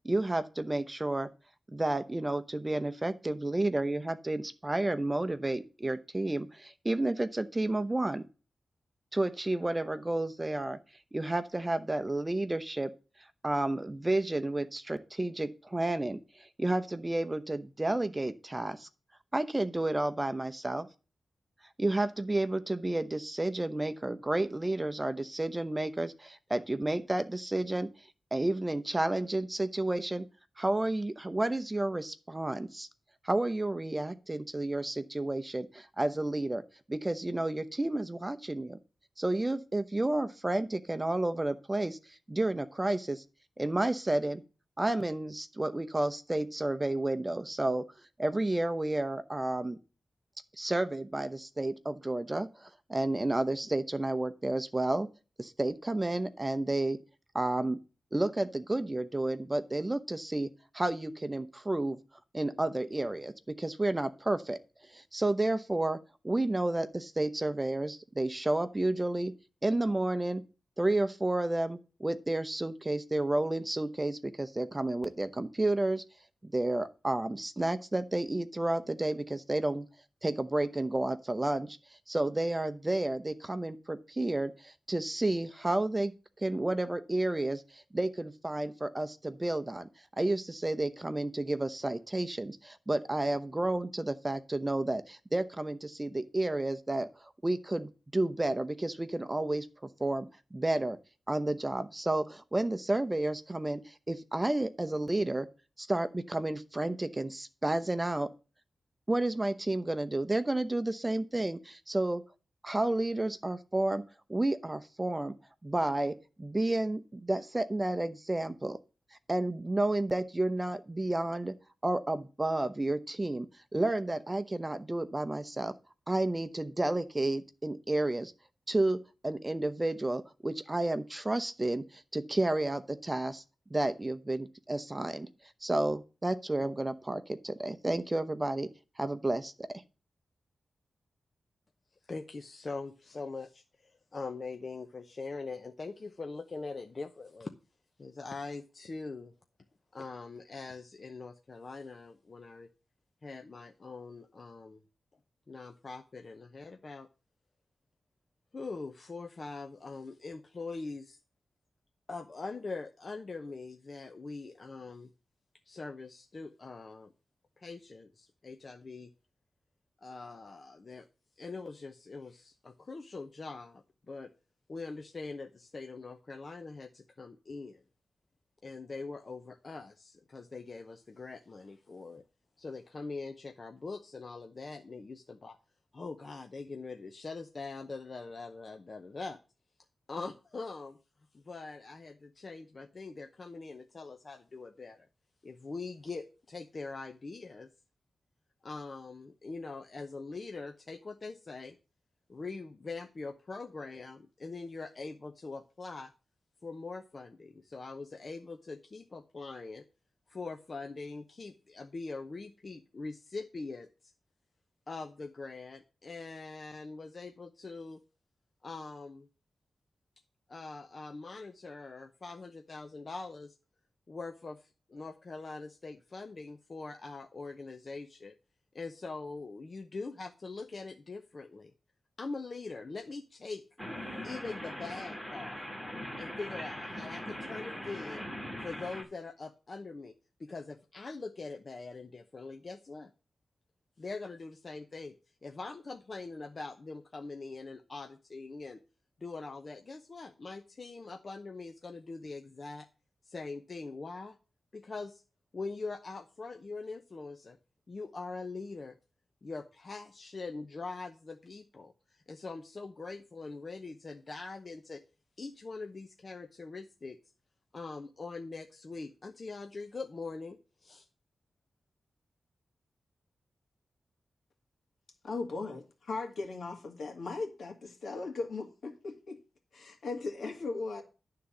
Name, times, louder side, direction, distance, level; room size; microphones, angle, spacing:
voice 1, 0.0-1.3 1.7-8.2 9.1-10.8 11.1-12.9 13.4-18.9 19.3-20.9 21.8-27.9 28.3-30.3 30.6-32.9 33.2-36.6 36.9-38.8 39.2-43.2 43.6-44.4 44.8-47.8 48.2-49.8 50.6-55.1 55.4-57.0 57.3-57.8 58.1-62.0 62.3-64.6 64.9-66.0 66.2-69.3 69.6-70.4 70.8-76.0 76.4-79.9 80.2-81.8 82.1-86.1 86.4-89.9 90.2-97.1 97.4-99.7 100.0-101.0 101.3-105.5 105.8-108.3 109.1-112.2 112.6-114.0 114.3-115.3 115.6-118.8 119.3-121.5 121.8-125.7 126.1-128.3 128.7-133.4 133.7-135.3 135.6-138.7 139.0-139.8, right 2 dB, 20° right, 0.8 m, -31 dB
voice 2, 142.0-147.5 148.0-149.3 149.9-152.7 153.2-154.8 155.5-157.1 158.5-161.2 162.1-165.1 165.7-167.1 167.6-169.1 170.0-171.1 171.4-174.3 174.7-177.8 178.6-182.2 182.6-185.6 185.9-189.4 190.1-191.0 191.3-195.0 195.4-197.7 198.6-201.7 202.3-206.1 206.6-209.8 210.3-214.1 214.9-218.0 218.6-219.3 220.5-223.6 224.1-228.3 228.7-231.7 232.2-233.6 234.2-235.7 236.2-238.2 238.6-240.1 240.4-243.1 244.0-245.1 245.4-248.8 249.2-252.9 253.2-254.4 254.7-255.2 255.5-257.6 257.9-258.9 259.4-265.0 265.4-267.2 267.7-271.1, left 3 dB, 50° left, 0.8 m, -43 dB
sound 1, 233.8-239.0, equal, ahead, 2.6 m, -41 dB
voice 3, 275.2-279.4 279.7-281.0, left 3 dB, 80° left, 1.9 m, -38 dB
11.5 x 3.9 x 7.1 m
wide cardioid pair, 85°, 0 cm